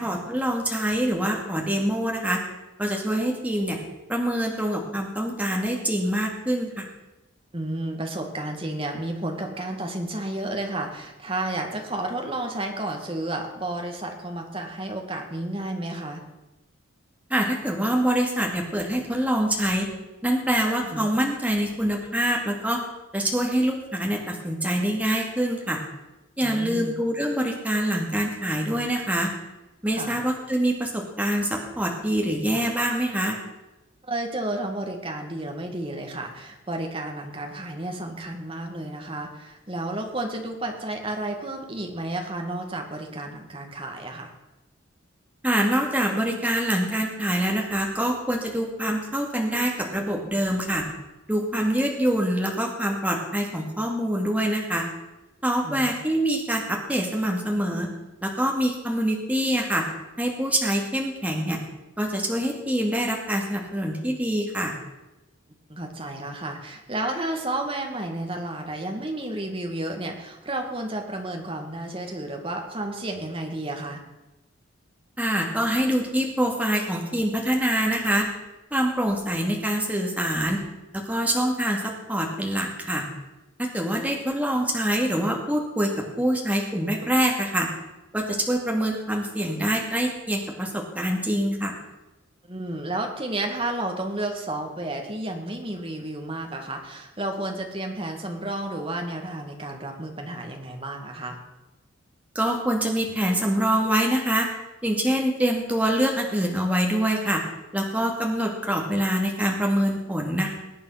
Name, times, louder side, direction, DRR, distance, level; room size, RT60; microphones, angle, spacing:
voice 1, 0.0-2.4 2.8-3.8 4.1-6.9 17.3-19.9 20.2-22.8 23.1-25.8 26.4-29.3 29.8-33.4 45.4-50.8 51.3-54.8 55.4-57.9 58.2-59.8 60.2-61.6 62.0-64.7 75.2-78.3 78.7-80.6 80.9-83.0 83.6-87.7 88.1-91.7 102.3-104.5 104.8-107.4 107.7-110.5, right 1 dB, 5° right, 0 dB, 2.4 m, -25 dB
voice 2, 7.5-16.2 20.8-21.1 26.4-27.0 30.0-30.2 34.1-44.3 55.6-55.9 65.7-74.0 92.5-101.4, right 1 dB, 25° right, 3 dB, 2.0 m, -32 dB
21.0 x 8.7 x 5.8 m, 1.0 s
head